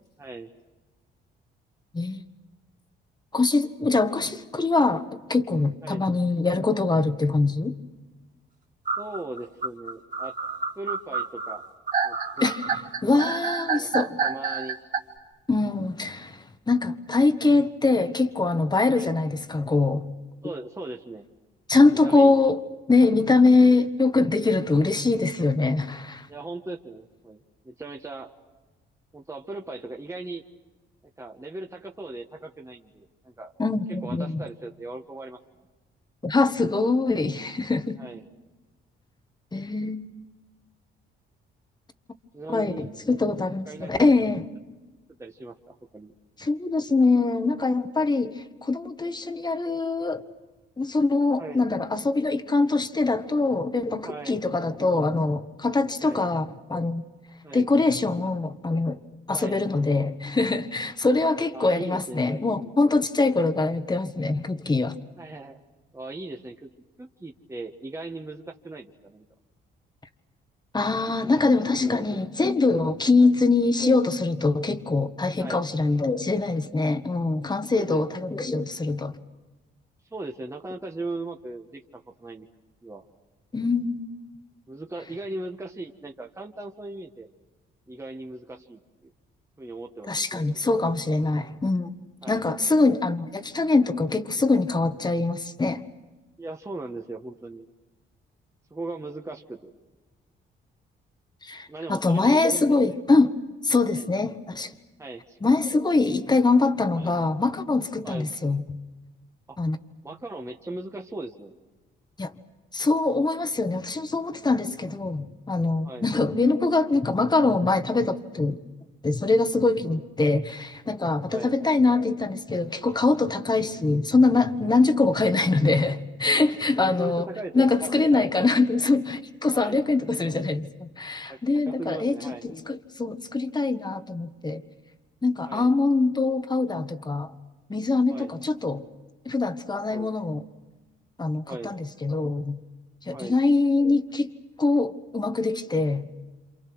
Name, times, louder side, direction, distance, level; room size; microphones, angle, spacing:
voice 1, 0.2-0.5 5.8-6.0 9.0-10.3 10.7-11.6 12.0-12.4 13.2-13.3 13.7-14.8 18.9-19.2 20.4-21.2 22.0-22.4 26.3-28.3 29.1-30.4 31.2-33.5 34.0-35.4 38.0-38.2 42.3-42.9 43.7-44.1 45.2-46.1 51.4-51.6 54.0-54.4 56.0-56.3 57.4-57.7 59.3-59.6 61.5-62.7 65.2-65.6 65.9-66.7 67.0-69.2 71.1-71.4 71.8-72.3 73.2-73.3 75.4-75.7 77.7-78.1 80.1-82.5 82.8-83.1 84.7-87.3 87.9-89.1 89.6-90.6 92.2-92.4 96.4-97.7 98.7-99.8 101.7-103.0 103.9-104.1 105.0-105.4 106.9-107.2 108.0-108.3 109.5-109.6 110.0-111.5 115.8-116.1 119.9-120.1 121.3-121.5 126.8-128.3 129.5-129.8 131.3-131.4 131.6-132.5 135.4-135.7 138.1-138.3 139.9-140.2 141.5-141.8 143.1-143.4, right 2 dB, 15° right, 1.5 m, -38 dB
voice 2, 3.3-7.7 12.4-12.6 13.0-14.2 15.5-16.4 16.7-20.1 21.7-22.6 22.9-26.3 33.6-34.4 36.2-38.0 39.5-40.0 42.5-44.5 46.4-50.2 50.8-57.0 57.5-59.0 59.3-65.0 70.7-79.2 83.5-84.0 90.1-91.9 92.3-95.8 101.4-103.4 103.6-104.7 105.4-108.6 109.6-109.8 112.2-112.3 112.7-118.6 119.0-127.2 127.5-132.2 132.5-134.6 135.2-137.3 137.7-138.8 139.2-140.4 141.2-142.6 143.1-144.3 144.6-146.1, left 3 dB, 20° left, 1.5 m, -23 dB
sound 1, 8.9-15.0, right 5 dB, 40° right, 3.1 m, -28 dB
27.5 x 27.5 x 6.3 m
cardioid pair, 90°, 20 cm